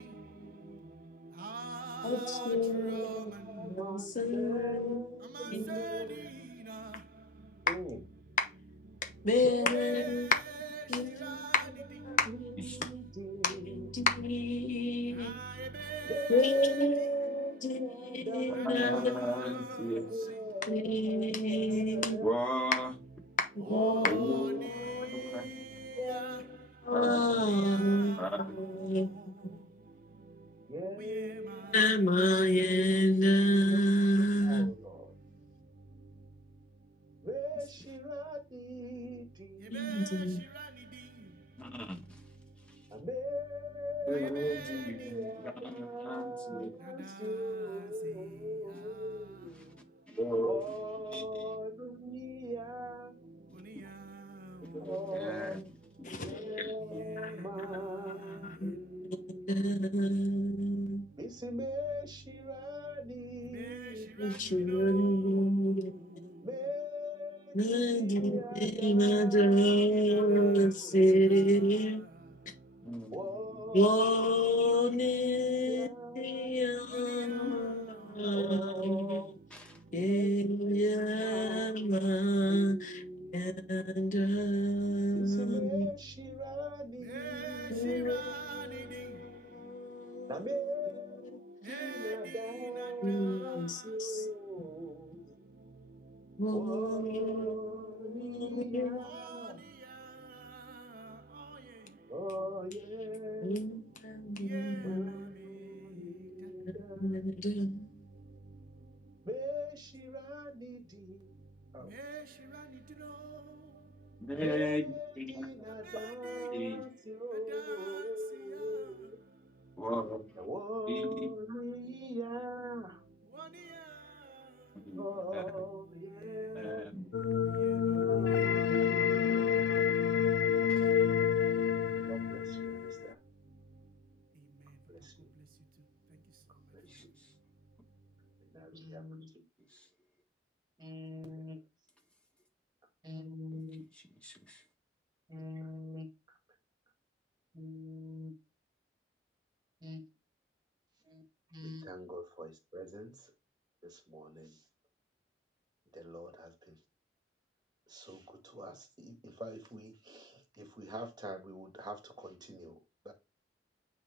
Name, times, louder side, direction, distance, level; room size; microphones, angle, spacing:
voice 1, 0.1-0.8 2.0-5.0 5.5-6.0 8.4-8.5 9.0-10.4 10.9-11.1 12.1-12.3 13.4-15.4 16.3-19.1 20.0-20.1 20.6-22.2 23.4-25.5 26.0-26.4 26.9-29.3 31.7-34.7 39.7-40.4 56.0-56.6 57.2-57.3 58.6-58.7 59.5-61.0 64.2-66.0 67.5-72.0 73.7-75.9 76.2-79.2 79.9-82.9 83.3-85.9 87.7-90.3 93.0-94.1 96.4-99.0 99.5-99.6 103.4-105.1 107.0-107.9, equal, 45° left, 1.1 m, -30 dB
voice 2, 1.4-2.5 2.9-3.2 5.3-6.0 6.3-6.4 6.7-6.9 9.7-10.9 11.2-11.7 15.2-16.8 18.8-19.8 23.7-24.5 25.1-25.5 26.1-26.4 27.7-28.3 31.1-31.3 39.7-40.3 40.5-40.7 44.1-44.9 63.5-63.7 64.2-64.4 64.7-65.1 70.4-70.6 87.1-88.8 91.7-92.4 104.5-104.8 112.0-112.2 113.0-113.4 117.5-118.0 123.4-123.5, right 4 dB, 55° right, 0.8 m, -42 dB
voice 3, 2.0-2.5 2.8-6.3 7.7-8.0 9.4-10.1 11.0-14.0 16.0-22.3 23.6-24.3 25.0-25.6 26.0-26.3 30.7-33.8 34.4-35.1 37.2-39.8 42.9-49.9 50.4-53.2 54.8-55.7 56.2-59.8 61.2-64.6 66.4-71.6 73.1-74.2 74.5-76.5 78.3-79.4 79.9-80.4 81.2-81.7 82.4-83.8 85.1-88.1 90.3-91.2 91.6-95.4 96.5-99.6 102.1-103.6 104.8-107.2 109.2-111.3 111.7-112.0 114.4-119.2 120.4-123.0 125.0-126.9 127.9-130.2 132.1-133.2 134.9-135.3 136.7-137.1 138.5-139.4 140.8-141.6 143.0-143.8 145.3-146.4 147.5-148.3 149.8-150.0 151.0-151.2 151.5-153.3 153.8-154.6 155.9-156.8 157.9-162.8 163.0-163.1, equal, 25° right, 1.5 m, -41 dB
voice 4, 18.6-20.1 22.2-22.9 24.0-24.7 25.1-25.5 26.9-27.6 28.2-28.3 41.6-42.0 44.1-46.7 50.1-50.7 51.1-51.2 54.6-55.6 56.0-56.1 56.9-57.0 64.3-64.4 72.8-73.2 79.5-79.8 114.2-114.8 115.2-115.5 116.5-116.8 119.8-120.5 120.9-121.3 124.9-125.1 125.3-125.7 126.5-127.1 130.7-130.9 136.9-137.0 144.2-144.6, equal, 5° left, 1.6 m, -36 dB
sound 1, 127.1-133.1, left 8 dB, 85° left, 0.3 m, -29 dB
8.8 x 3.9 x 3.7 m
head